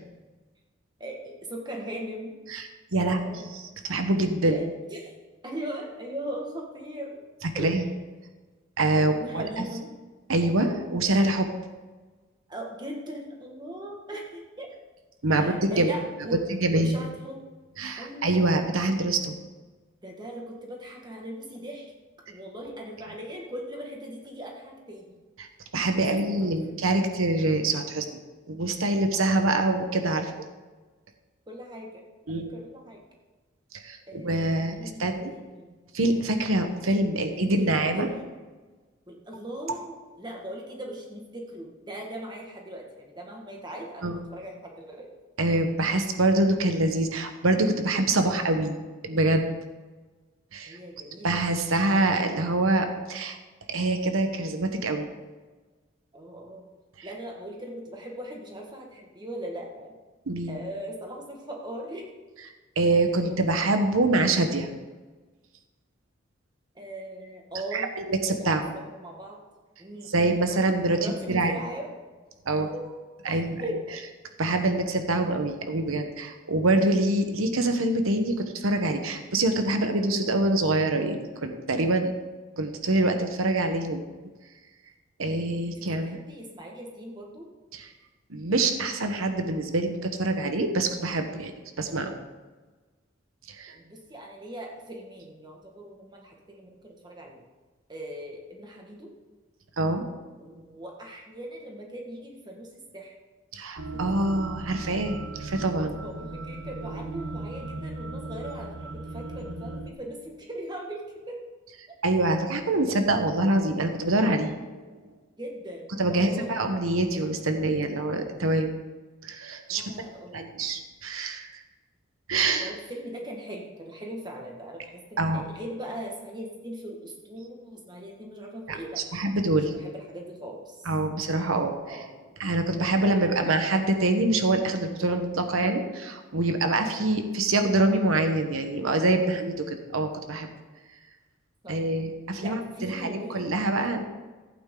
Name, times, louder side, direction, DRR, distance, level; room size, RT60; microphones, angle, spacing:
voice 1, 1.0-2.3 3.0-3.5 4.4-4.6 4.9-5.1 5.4-7.2 7.5-7.9 9.0-9.9 12.5-14.7 15.3-16.4 16.7-17.4 18.0-18.4 20.0-21.9 22.3-25.2 25.9-26.5 26.8-27.1 29.1-29.4 31.5-33.0 34.1-35.8 37.4-38.2 39.1-45.1 50.7-51.4 56.1-56.7 57.0-59.9 60.5-62.1 66.7-67.9 68.4-69.4 69.8-70.3 70.9-72.0 72.5-74.0 86.0-87.5 93.7-97.4 97.9-99.1 100.4-103.1 103.9-104.2 105.8-111.4 112.8-113.0 114.7-115.1 115.4-116.7 119.7-120.5 122.6-130.9 131.9-132.2 141.6-141.8 142.4-143.5, right 1 dB, 20° right, 0 dB, 1.7 m, -39 dB
voice 2, 2.5-3.2 3.5-4.6 7.4-7.9 8.8-9.6 10.3-11.5 15.2-15.9 16.3-17.0 17.8-19.4 25.4-25.5 25.7-28.1 28.5-30.3 32.3-32.5 33.7-35.3 35.9-38.1 44.0-44.2 45.4-48.8 49.0-49.5 50.5-50.8 51.2-53.4 53.7-55.1 57.0-57.1 60.3-60.6 62.8-64.7 67.7-68.8 70.1-71.6 72.5-72.7 73.2-73.6 74.4-82.1 82.6-84.0 85.2-86.2 87.7-87.9 88.3-92.1 93.5-93.7 99.8-100.0 103.5-106.0 112.0-114.5 116.0-118.8 119.2-119.9 120.3-121.5 122.3-122.7 125.2-125.4 128.7-129.7 130.8-132.0 132.4-140.5 141.7-144.0, right 2 dB, 90° right, 6 dB, 1.1 m, -25 dB
sound 1, 103.8-109.9, right 2 dB, 60° right, 0.9 m, -37 dB
15.0 x 8.8 x 3.8 m, 1.3 s
head